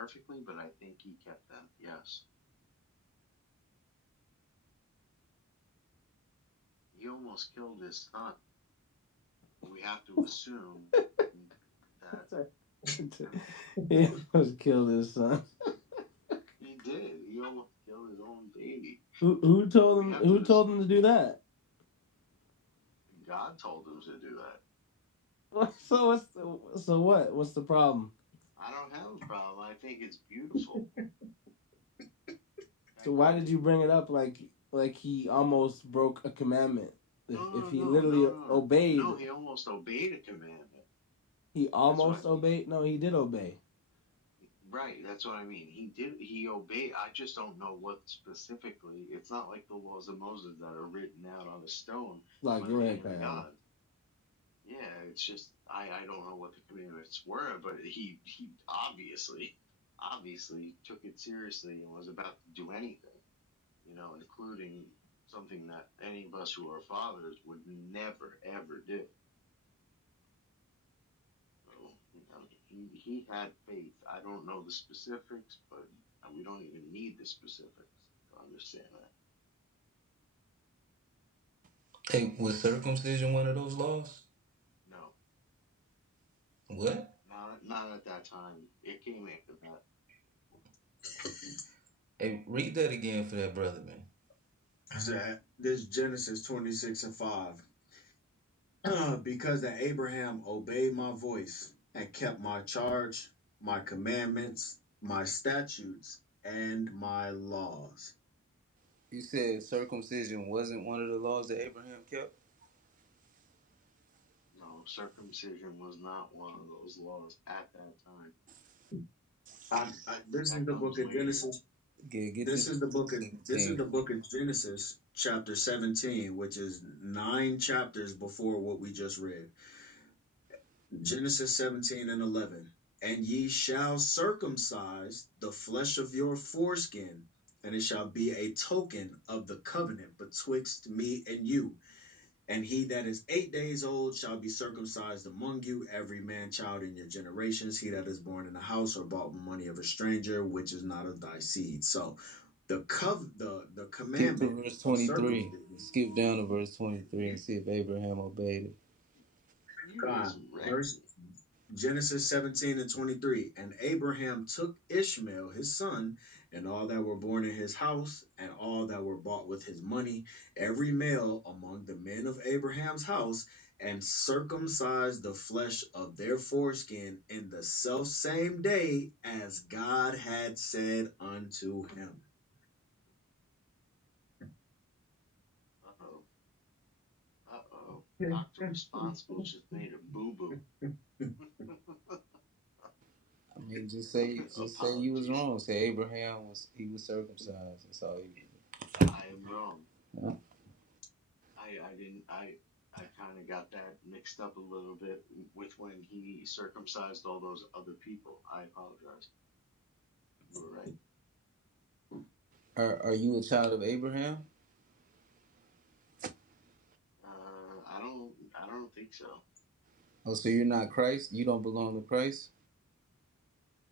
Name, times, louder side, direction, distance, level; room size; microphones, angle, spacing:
voice 1, 0.0-2.2 6.9-8.3 9.6-10.9 11.3-11.5 12.0-12.3 13.2-13.6 16.6-19.2 19.9-20.6 23.1-24.6 28.6-30.8 33.0-33.5 37.3-40.8 41.9-42.4 44.6-53.6 54.6-59.5 60.0-63.2 63.8-64.9 65.3-69.1 71.7-77.8 78.3-79.1 84.9-85.1 87.3-89.8 114.5-118.3 120.1-120.2 120.5-121.4 155.1-156.4 156.9-157.4 159.8-161.0 185.8-186.2 187.5-188.0 188.3-190.6 191.4-192.2 192.8-192.9 194.4-195.4 199.1-199.9 201.6-202.6 202.9-209.3 210.5-210.9 217.2-219.4, left 3 dB, 85° left, 0.9 m, -44 dB
voice 2, 10.9-11.3 12.3-12.4 13.0-13.1 13.3-16.0 16.3-16.4 19.2-21.4 25.5-28.1 33.0-34.3 34.7-36.9 37.3-39.0 41.5-43.5 52.4-53.3, left 5 dB, 60° left, 0.4 m, -27 dB
voice 3, 82.0-84.2 86.7-87.1 92.2-94.0 109.1-112.3 119.5-119.9 122.0-122.6 123.5-123.8 154.2-155.5 155.8-158.7 193.6-198.3 198.9-199.1 199.4-199.6 200.1-200.4 212.8-214.4 216.2-216.3 220.2-222.5, right 4 dB, 40° right, 0.6 m, -33 dB
voice 4, 91.0-91.7 94.9-97.6 97.9-98.0 98.8-103.3 103.6-104.7 105.0-106.1 106.4-108.1 119.7-121.6 122.4-130.1 130.9-132.7 133.0-137.2 137.6-142.1 142.5-154.5 154.8-155.8 159.8-160.9 161.2-161.3 161.7-182.2 188.2-189.1 189.4-189.5 191.2-191.3 212.1-212.2, left 1 dB, 45° left, 1.6 m, -35 dB
5.1 x 3.1 x 2.3 m
head